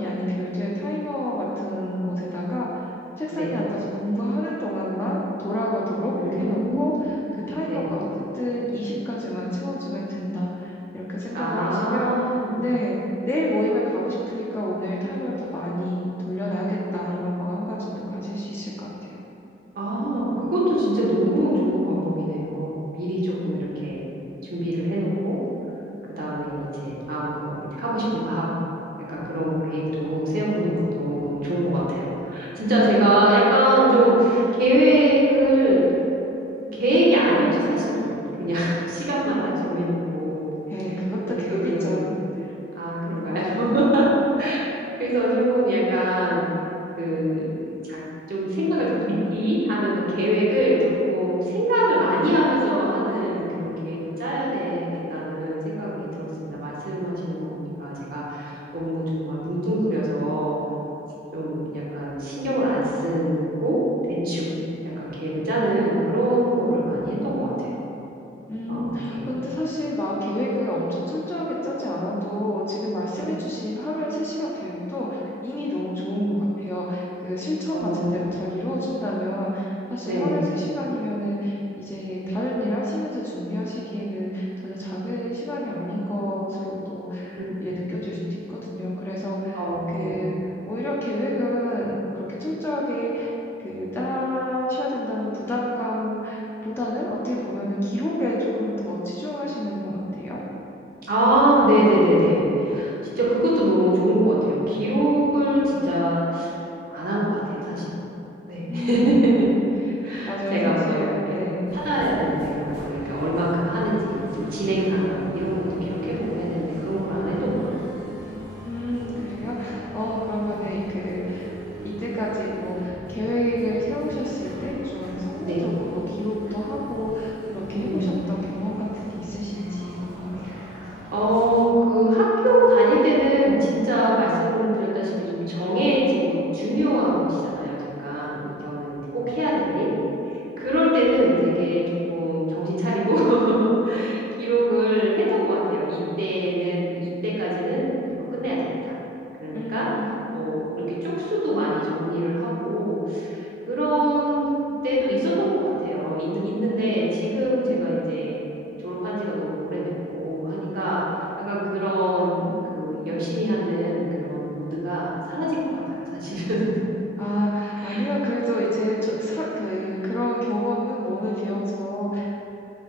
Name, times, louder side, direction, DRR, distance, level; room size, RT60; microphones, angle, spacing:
voice 1, 0.0-2.9 3.2-8.1 8.3-19.2 32.6-33.2 40.7-42.5 43.1-43.4 68.5-88.2 88.5-93.3 93.6-100.4 108.7-109.3 110.3-111.7 118.6-121.5 121.8-130.6 149.5-150.1 167.2-172.3, equal, 15° left, -6 dB, 0.4 m, -28 dB
voice 2, 6.1-6.9 7.2-7.4 7.7-7.8 11.3-12.6 19.8-24.0 24.5-25.4 26.2-28.5 29.1-35.8 36.8-40.5 41.3-42.1 42.7-44.1 44.4-44.6 45.0-46.5 47.0-48.0 48.3-60.6 61.3-63.8 64.1-64.6 65.0-67.7 68.7-69.3 77.7-78.3 80.0-80.5 87.4-87.8 88.0-88.1 89.5-90.2 101.1-106.5 106.9-107.8 108.5-109.5 110.0-111.0 111.2-111.3 111.7-117.7 125.4-125.6 127.7-128.1 130.6-139.9 140.6-148.9 149.4-149.9 150.3-153.4 153.7-158.5 158.8-161.0 161.4-166.7 167.8-168.1, right 1 dB, 55° right, -5 dB, 0.7 m, -23 dB
sound 1, 111.7-131.6, equal, 80° right, 1.0 m, -40 dB
3.2 x 2.7 x 3.0 m, 2.8 s
head